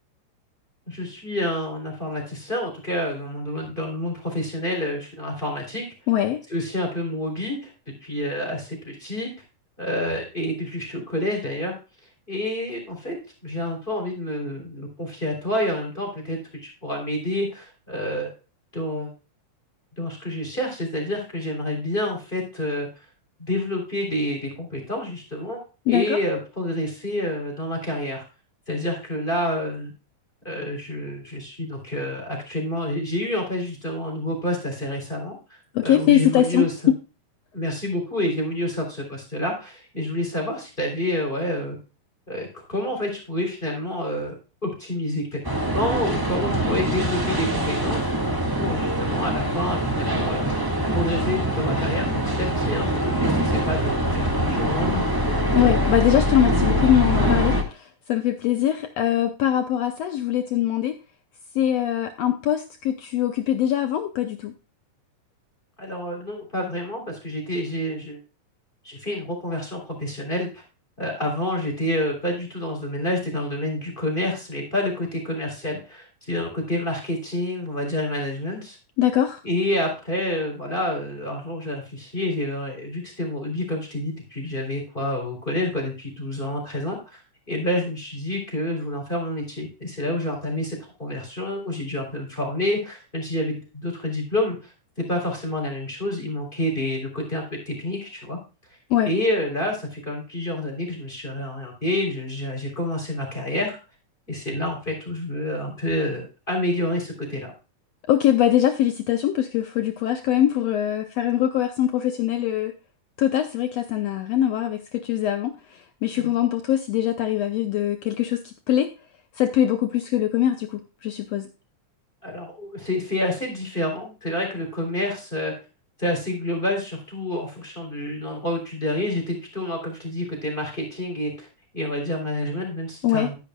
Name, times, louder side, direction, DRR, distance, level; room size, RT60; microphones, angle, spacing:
voice 1, 0.9-5.9 6.5-7.7 8.0-9.3 9.8-11.7 12.3-13.2 13.4-18.3 18.7-19.1 20.0-22.9 23.4-28.2 28.7-29.9 30.4-36.9 37.5-41.8 42.3-44.3 44.6-45.4 45.7-48.2 48.6-50.7 50.9-55.4 65.8-68.2 68.8-70.6 71.0-78.8 79.4-87.2 87.5-94.7 95.1-98.4 99.0-103.8 104.3-107.5 116.1-116.3 122.2-125.5 126.0-131.5 131.7-133.4, left 1 dB, 15° left, 2 dB, 3.4 m, -28 dB
voice 2, 6.1-6.4 25.9-26.2 35.7-37.0 55.5-61.0 61.5-64.5 79.0-79.4 98.9-99.1 108.1-112.7 113.2-118.9 119.4-121.5 133.0-133.3, left 11 dB, 85° left, 8 dB, 1.4 m, -22 dB
sound 1, 45.4-57.6, equal, 35° right, 0.3 m, -23 dB
12.5 x 10.0 x 2.3 m, 0.31 s
omnidirectional pair, 3.9 m